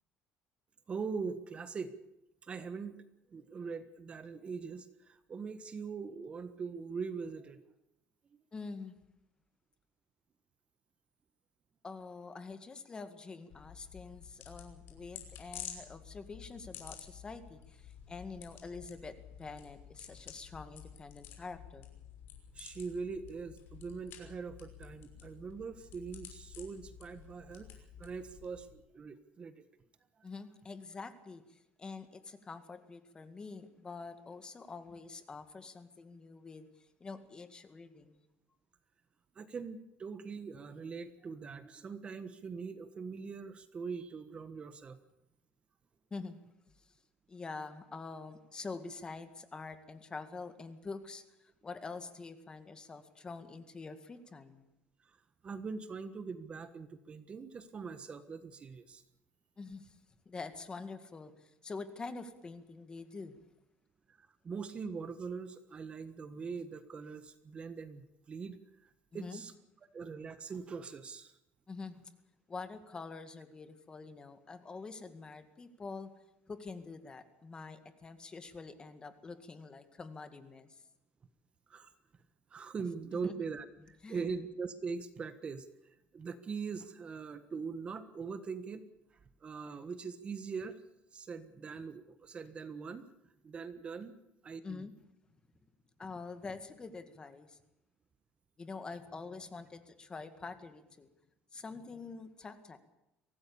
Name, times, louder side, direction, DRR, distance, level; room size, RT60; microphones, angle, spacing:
voice 1, 0.9-1.9 2.4-3.0 3.3-7.6 22.5-27.7 28.0-29.6 39.3-45.0 55.0-55.2 55.4-59.0 64.1-69.5 69.9-71.4 81.7-81.9 82.5-85.7 86.1-88.8 89.4-90.8 91.1-93.1 93.4-94.1 94.4-94.8, right 5 dB, 30° right, 11 dB, 1.4 m, -42 dB
voice 2, 8.5-8.9 11.8-21.9 30.2-38.2 46.1-46.4 46.8-46.9 47.3-54.6 59.6-60.0 60.3-63.4 69.1-69.4 71.7-72.0 72.5-76.1 76.5-80.8 83.2-83.4 84.0-84.3 94.6-94.9 96.0-97.6 98.6-101.1 101.5-102.8, left 4 dB, 20° left, 10 dB, 2.0 m, -46 dB
sound 1, 13.5-28.7, left 9 dB, 65° left, 6.2 m, -51 dB
24.0 x 17.5 x 7.1 m, 0.88 s
cardioid pair, 140°, 4 cm